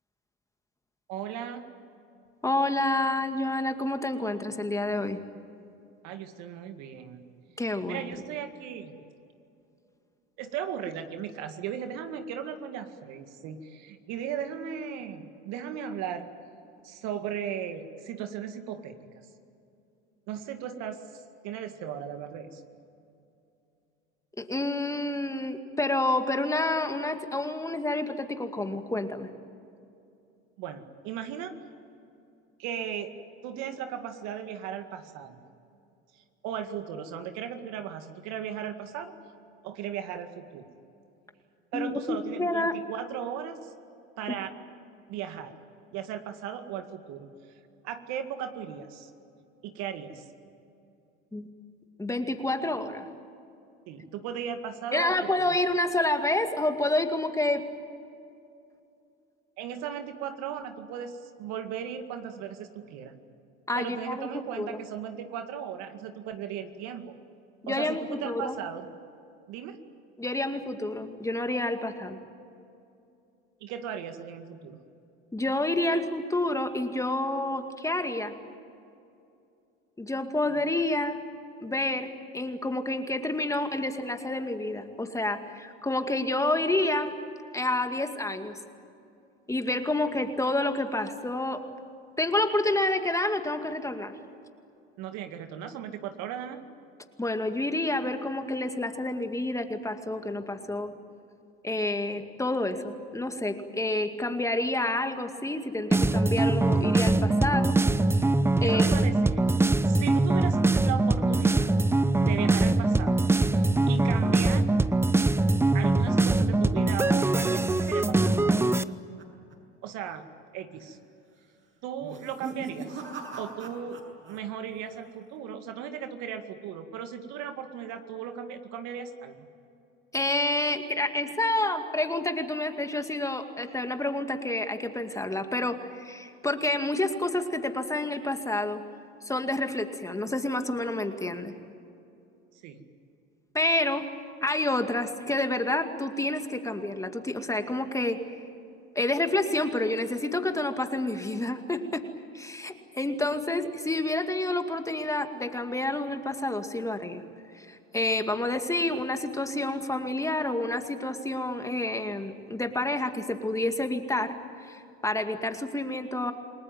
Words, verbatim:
Hola, Hola, Joana, ¿cómo te encuentras el día de hoy? ah, yo estoy muy bien. Qué Mira, yo bueno. estoy aquí, estoy aburrida aquí en mi casa. Yo dije, déjame, quiero hablar con Jafrey, sí. Y dije, déjame, déjame hablar sobre situaciones hipotéticas. No sé si tú estás, tienes deseo ahora de hablar de eso. Mm, pero, pero una, una, un escenario hipotético, ¿cómo? Cuéntame. Bueno, imagina que tú tienes la capacidad de viajar al pasado o al futuro, o sea, donde quiera que tú quieras viajar. Si tú quieres viajar al pasado o quieres viajar al futuro. Pero tú Yo solo tienes quisiera, veinticuatro horas para viajar, ya sea al pasado o al futuro. ¿A qué época tú irías? ¿Y qué harías? veinticuatro horas. Sí, tú puedes ir al ¿Yo pasado o nada al más puedo futuro. ir una sola vez o puedo ir como que... En esas veinticuatro horas tú puedes volver a ir cuantas veces tú quieras. Ah, Pero yo iría tienes que a mi tomar en cuenta que futuro. son veinticuatro horas, entonces tú perderías el tiempo. O Yo sea, haría si mi tú fuiste al futuro. pasado, dime, Yo haría mi futuro. Yo no haría el pasado. ¿y qué tú harías en el futuro? Yo iría al futuro y yo, ¿qué haría? Yo podría ver en como que en qué terminó el desenlace de mi vida. O sea, como que yo iría a diez años y ver como que todo lo que pasó. ¿Tengo la oportunidad de quedarme o tengo que retornar? No tienes que retornar, son veinticuatro horas nada más. Bueno, yo iría a ver como que el desenlace de mi vida, qué pasó, qué no pasó, eh, todo eso. No sé, eh, cambiaría algo, sí, si tendría que cambiarlo, iría al pasado. Eso Eh, te iba a decir. Si tú tuvieras la oportunidad de viajar al pasado y cambiar algunas cosas de tu vida, ¿a qué tú prefieres cambiar? O sea, X. ¿Tú lo cambiarías? ¿O tú mejor irías al futuro? O sea, tú me dijiste que tú querías el futuro, pero si tú tuvieras la oportunidad, ¿tú, lo cambi- tú cambiarías algo? Eh, mira, esa pregunta que tú me has hecho ha sido esta, una pregunta que hay que pensarla, pero porque muchas cosas que te pasan en el pasado son de reflexión, no sé si más o menos me entiendes, Sí. pero hay otras que de verdad tú tienes que cambiarla, tú ti- o sea, es como que es de reflexión, pero yo necesito que esto no pase en mi vida. Entonces, si hubiera tenido la oportunidad de cambiar algo en el pasado, sí lo haría. Eh, vamos a decir, una situación familiar o una situación eh, de pareja que se pudiese evitar para evitar sufrimiento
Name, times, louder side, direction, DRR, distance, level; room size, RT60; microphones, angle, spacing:
voice 1, 1.1-1.7 6.0-7.2 7.9-9.0 10.4-16.3 16.8-19.0 20.3-22.6 30.6-31.6 32.6-33.2 33.4-35.4 36.1-39.1 39.6-40.6 41.7-43.7 44.2-44.5 45.1-45.5 45.9-47.3 47.8-49.1 49.6-50.2 53.9-55.6 59.6-63.2 63.8-67.1 67.7-68.9 69.5-69.8 73.6-74.8 80.5-80.6 95.0-96.6 108.6-111.7 112.2-114.8 115.7-118.8 119.8-120.3 120.5-121.0 121.8-123.0 123.4-124.0 124.3-129.5 142.6-142.8, right 9 dB, 65° right, 7 dB, 2.2 m, -37 dB
voice 2, 2.4-5.2 7.6-8.1 24.4-29.3 41.7-42.7 44.3-44.4 51.3-51.5 52.0-53.1 54.9-57.7 63.7-64.3 64.6-64.8 67.6-68.6 70.2-72.2 75.3-78.3 80.0-81.2 81.6-82.1 82.3-87.2 87.5-88.6 89.5-91.6 92.2-94.1 97.2-100.9 101.6-107.8 108.6-109.1 130.1-138.8 139.2-141.5 143.5-144.1 144.4-148.5 149.0-152.0 152.3-157.2 157.5-166.3, left 2 dB, 10° left, 6 dB, 2.2 m, -29 dB
sound 1, 105.9-118.8, right 2 dB, 10° right, 0.7 m, -23 dB
sound 2, 116.6-118.9 119.2-119.5 119.9-120.0 120.7-121.1 122.0-124.4 124.7-125.3, right 4 dB, 40° right, 6.7 m, -41 dB
29.0 x 19.5 x 9.1 m, 2.6 s
hypercardioid pair, 85°, 29 cm